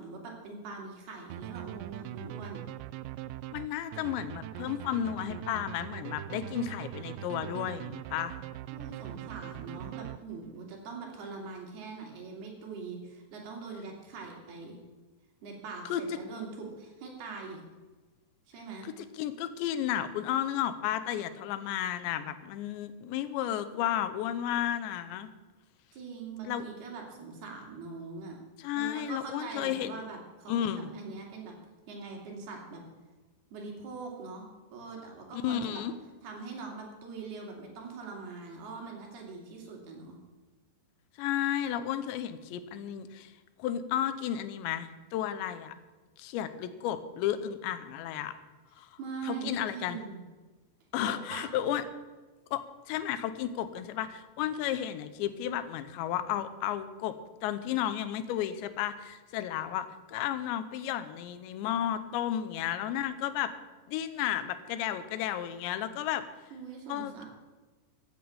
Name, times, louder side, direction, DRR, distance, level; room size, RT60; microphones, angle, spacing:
voice 1, 0.0-2.6 8.7-14.8 15.4-17.6 18.5-18.9 25.9-28.4 28.7-31.6 31.9-32.8 33.5-34.4 34.7-35.8 36.2-40.2 49.0-50.2 51.0-51.5 66.5-67.3, right 4 dB, 65° right, 0 dB, 4.3 m, -42 dB
sound 1, 1.3-10.6, right 14 dB, 85° right, 2.7 m, -41 dB
voice 2, 3.5-8.4 15.9-16.0 18.8-25.3 26.4-26.6 28.6-29.9 30.5-30.9 35.3-35.9 41.2-43.3 43.6-45.8 46.2-48.3 48.8-48.9 49.2-50.0 50.9-51.8 52.5-57.1 57.4-63.5 63.9-66.2 66.9-67.3, left 11 dB, 85° left, 12 dB, 3.1 m, -33 dB
15.5 x 8.4 x 7.0 m, 1.3 s
omnidirectional pair, 5.1 m